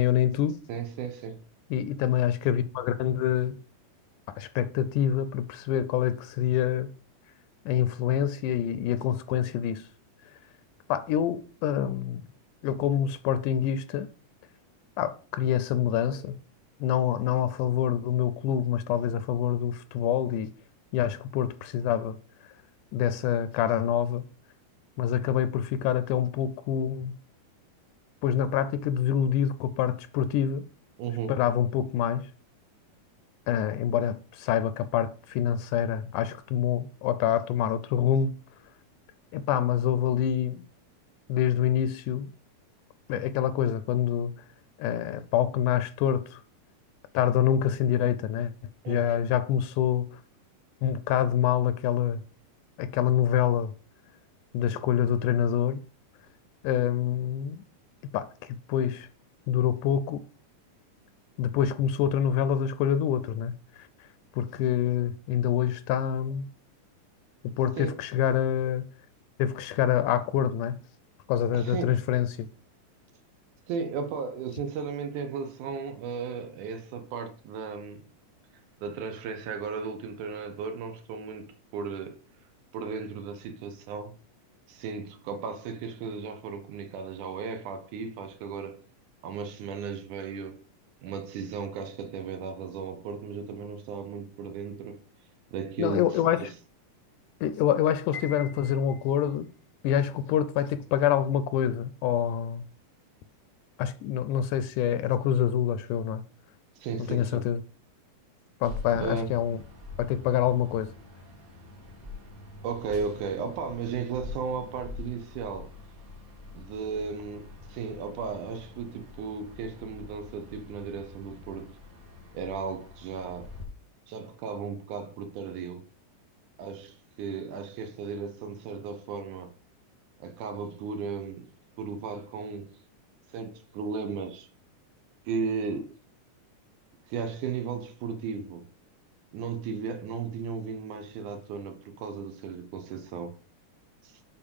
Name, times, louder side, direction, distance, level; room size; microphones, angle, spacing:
voice 1, 0.0-0.6 1.7-3.6 4.4-6.9 7.7-9.8 10.9-12.2 12.6-14.1 15.0-16.4 16.8-20.5 20.9-22.2 22.9-24.2 25.0-27.1 28.2-30.6 31.3-32.3 33.5-38.3 39.3-40.6 41.3-42.3 43.1-44.3 44.8-46.4 47.1-48.5 48.9-50.1 50.8-52.2 52.8-53.7 54.5-55.8 56.6-57.6 58.1-58.3 58.7-59.1 59.5-60.2 61.4-63.5 63.8-63.9 64.4-66.5 67.6-68.9 69.4-70.8 71.3-72.5 95.8-96.5 97.4-99.5 99.8-102.7 103.8-106.2 107.0-107.6 108.6-109.6 110.0-110.9, left 9 dB, 80° left, 2.0 m, -26 dB
voice 2, 0.7-1.4 31.0-31.3 48.8-49.2 67.8-68.0 71.5-72.0 73.7-78.0 78.8-82.2 82.7-84.1 84.7-88.8 89.2-90.6 91.0-95.0 95.5-96.5 106.8-107.4 109.0-109.3 112.6-115.7 116.5-121.7 122.3-123.5 124.1-125.9 126.6-129.5 130.2-131.5 131.8-132.7 133.3-134.5 135.3-136.0 137.1-138.7 139.3-143.3 144.0-144.1, right 5 dB, 75° right, 2.3 m, -35 dB
Piano, 98.1-99.4, left 7 dB, 35° left, 0.8 m, -43 dB
sound 1, 108.6-123.6, left 3 dB, 35° right, 1.6 m, -45 dB
6.9 x 4.7 x 5.3 m
omnidirectional pair, 3.7 m